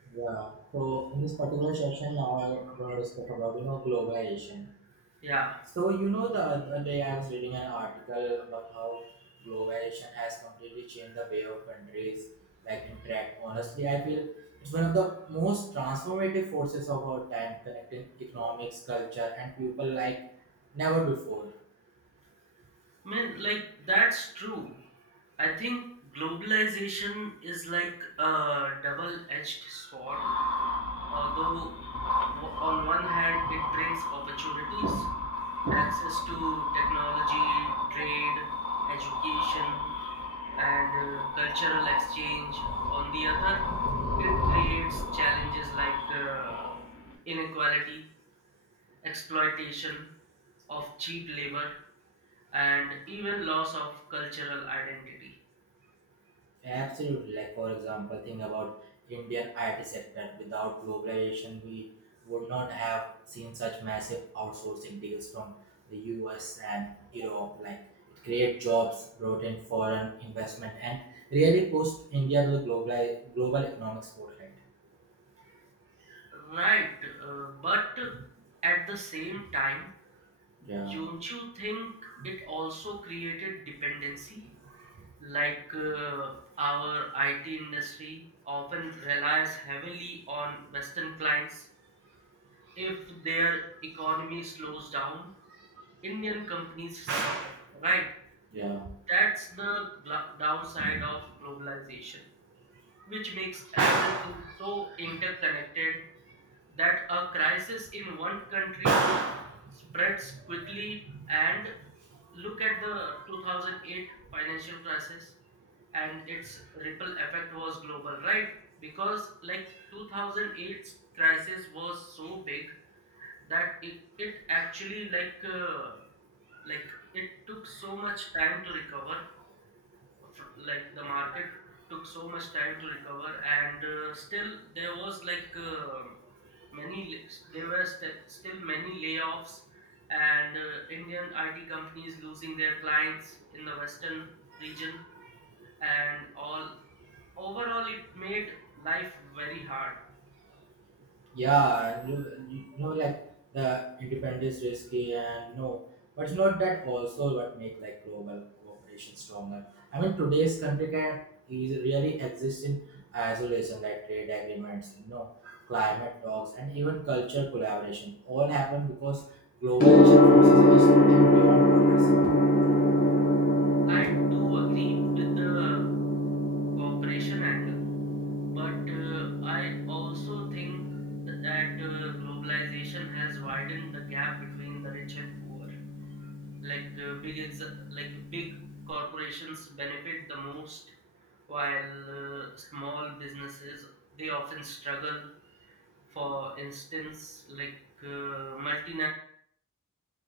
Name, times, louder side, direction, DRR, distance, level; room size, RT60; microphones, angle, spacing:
voice 1, 0.1-4.7 5.8-9.0 9.5-10.3 10.6-12.2 12.7-14.3 14.6-20.2 20.8-21.5 29.7-29.9 34.8-35.0 35.6-35.9 39.9-40.1 56.6-58.7 59.1-61.8 62.3-63.0 63.4-65.5 65.9-66.9 67.1-67.8 68.2-68.9 69.2-71.0 71.3-74.3 76.1-76.2 80.7-81.0 97.1-97.5 98.5-98.9 100.9-101.0 103.8-104.5 104.9-105.2 108.8-109.5 113.1-113.4 126.8-127.0 127.8-127.9 131.2-131.4 151.4-153.2 153.5-155.8 156.2-159.6 159.9-161.2 161.5-162.8 163.1-165.3 165.7-169.2 169.6-172.0, right 3 dB, 50° right, 2 dB, 0.4 m, -31 dB
voice 2, 5.2-5.6 9.4-9.5 23.0-24.7 25.4-27.9 28.2-30.2 31.1-31.7 32.0-34.9 35.7-38.4 38.8-39.9 40.5-43.6 44.2-46.7 47.3-48.0 49.0-50.1 50.7-51.8 52.5-55.3 76.3-78.1 78.6-79.9 80.6-81.9 82.2-84.4 85.2-91.6 92.8-93.6 93.9-95.3 96.0-97.3 97.8-98.0 99.1-102.2 103.1-106.0 106.7-108.9 109.9-111.0 111.3-111.7 112.3-114.0 114.3-115.3 115.9-118.4 118.8-120.8 121.1-122.7 123.2-123.9 124.2-125.9 126.6-126.8 127.1-129.2 130.3-131.5 131.9-136.1 136.7-139.8 140.1-144.3 144.6-145.0 145.8-146.7 147.4-149.9 173.9-175.8 176.8-177.8 178.5-180.8 181.2-185.8 186.6-188.5 188.9-190.8 191.5-193.9 194.1-195.3 196.1-197.7 198.0-199.1, right 2 dB, 30° right, 0 dB, 0.8 m, -33 dB
sound 1, 30.1-47.1, left 2 dB, 90° left, 0.6 m, -31 dB
Gong, 169.8-188.8, left 1 dB, 40° left, 0.8 m, -24 dB
4.0 x 2.3 x 3.2 m, 0.62 s
head